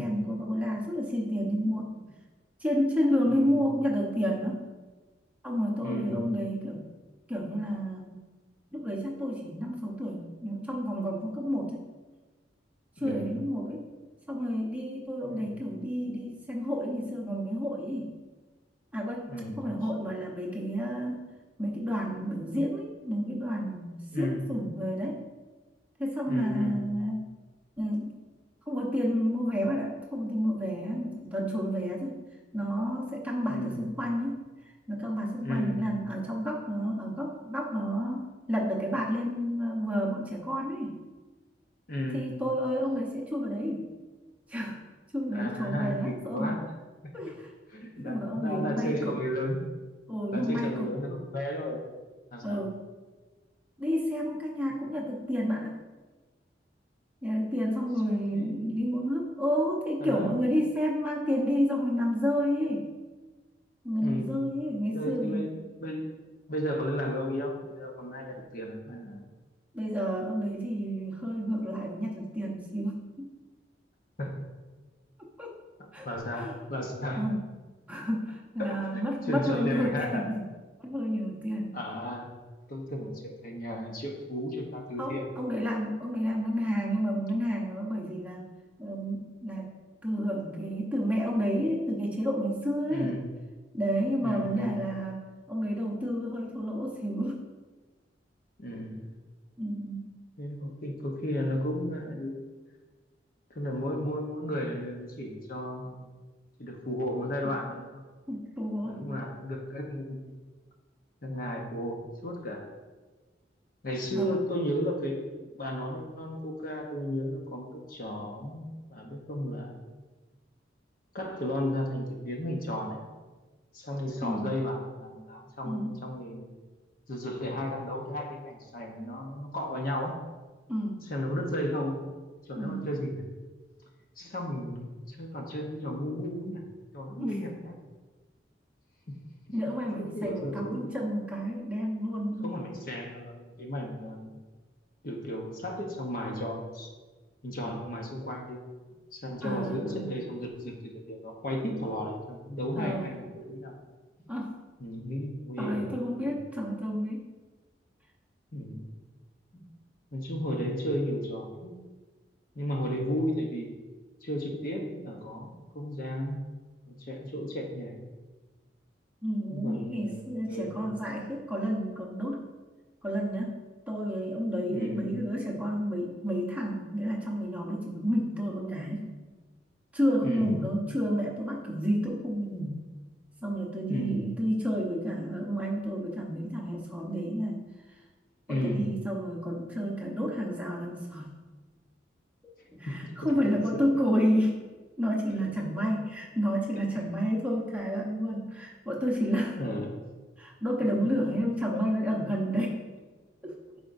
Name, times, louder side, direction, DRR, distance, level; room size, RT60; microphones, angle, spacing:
voice 1, 0.0-1.8 2.6-4.6 5.4-6.8 7.3-8.2 8.7-11.8 13.0-13.8 14.3-18.1 18.9-19.3 19.6-21.2 21.6-25.2 26.0-27.3 27.8-28.2 28.7-32.2 32.5-34.4 34.9-40.9 42.1-43.8 44.5-44.8 45.1-46.5 47.1-47.5 48.0-49.1 50.1-50.9 52.4-52.8 53.8-55.8 57.2-62.8 63.8-65.5 69.7-73.3 75.2-75.6 75.9-76.1 76.3-76.5 77.2-77.4 77.9-80.5 80.8-81.8 85.0-88.5 88.8-89.7 90.0-93.2 93.7-97.4 99.6-100.1 108.3-109.2 114.1-114.4 124.2-124.5 125.6-126.0 130.7-131.0 132.6-132.9 137.2-137.4 139.5-142.5 149.4-150.2 152.8-153.2 154.3-154.5 155.6-157.3 159.5-159.6 169.2-172.4 173.0-173.6 173.9-179.1 179.9-182.8 183.4-187.6 188.5-191.3 192.7-194.5 195.0-199.6 200.4-202.8 203.4-203.6, equal, 10° right, -2 dB, 0.9 m, -30 dB
voice 2, 3.3-3.6 5.8-6.3 13.0-13.3 15.3-15.5 19.3-19.6 24.1-24.4 26.3-26.8 33.5-33.9 35.4-35.8 41.9-42.3 45.3-46.6 47.7-49.6 50.3-51.8 52.3-52.6 58.1-58.5 60.0-60.3 64.0-64.4 64.9-66.1 66.5-69.3 74.2-74.4 76.0-77.3 78.6-80.3 81.7-82.3 82.7-85.3 92.9-93.3 94.2-94.8 98.6-99.1 100.4-102.5 103.5-106.1 106.6-108.0 108.8-110.2 111.2-112.6 113.8-119.7 121.1-123.0 123.7-126.5 127.1-130.2 131.0-132.1 132.4-133.2 134.2-136.6 136.9-137.7 139.1-139.2 139.9-140.9 142.4-144.3 145.0-146.9 147.4-148.6 149.1-153.7 154.8-156.0 156.3-156.4 158.5-158.9 160.1-161.8 162.5-163.7 164.2-166.4 166.9-168.1 169.5-170.9 174.7-175.3 180.2-180.6 183.9-184.3 188.5-189.0 192.9-193.2 193.7-193.8 195.7-195.8 196.9-197.0 199.6-200.0 201.7-201.8, equal, 50° left, 1 dB, 0.9 m, -34 dB
8.8 x 5.1 x 2.6 m, 1.3 s
head